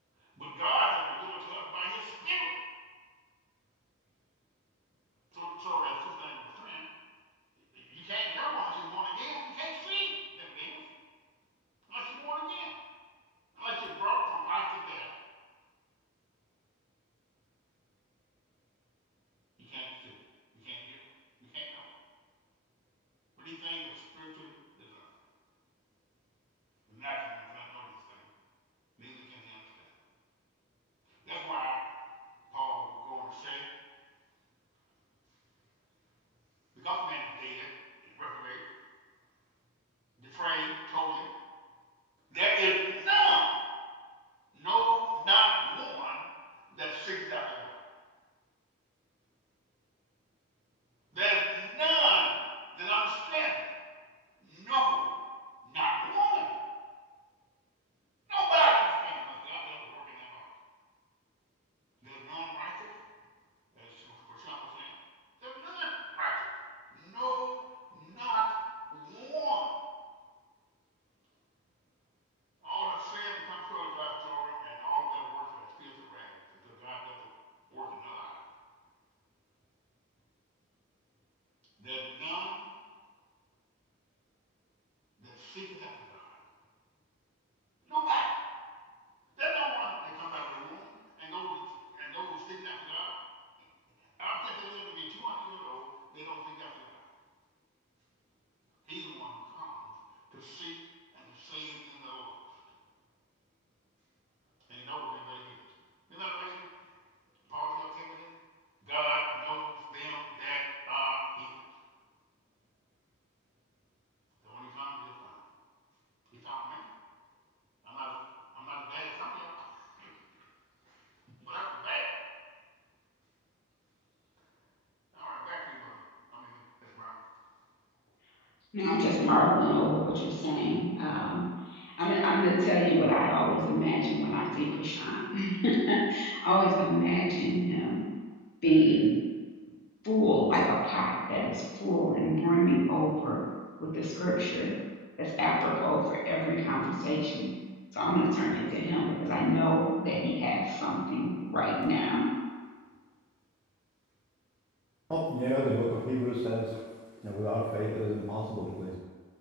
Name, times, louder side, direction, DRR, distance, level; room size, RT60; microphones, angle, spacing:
voice 1, 0.4-2.5 5.3-6.8 7.9-10.1 10.4-10.8 11.9-12.7 13.6-15.0 19.7-19.8 20.6-20.9 21.5-21.8 23.4-24.5 24.9-25.0 27.0-27.8 29.0-29.6 31.3-31.7 32.5-33.6 36.8-37.6 38.2-38.6 40.3-41.2 42.3-43.5 44.5-46.2 46.7-47.7 51.1-52.3 52.7-53.5 54.5-55.1 55.7-56.4 58.3-60.4 62.0-62.9 63.8-64.9 65.4-66.3 67.0-67.6 67.9-68.4 68.9-69.6 72.6-76.3 76.8-77.1 77.7-78.3 81.8-82.6 85.2-86.3 87.9-88.3 89.4-90.9 91.2-91.5 91.9-93.1 94.2-95.8 96.1-96.9 98.9-99.3 99.5-99.8 100.3-100.7 101.3-102.3 104.7-105.5 106.1-106.6 107.5-108.3 108.9-111.5 114.4-115.3 116.4-116.8 117.8-118.1 118.5-119.5 120.0-120.1 121.5-122.1 125.1-125.9 126.3-126.5 127.0-127.1, right 2 dB, 30° right, -9 dB, 0.9 m, -33 dB
voice 2, 128.7-138.0 138.6-139.2 140.0-143.4 143.8-144.7 145.2-147.5 147.9-152.3, equal, 45° left, -4 dB, 0.5 m, -27 dB
voice 3, 155.1-156.7 157.2-159.0, equal, 5° right, -9 dB, 0.3 m, -31 dB
3.0 x 2.4 x 3.0 m, 1.5 s
head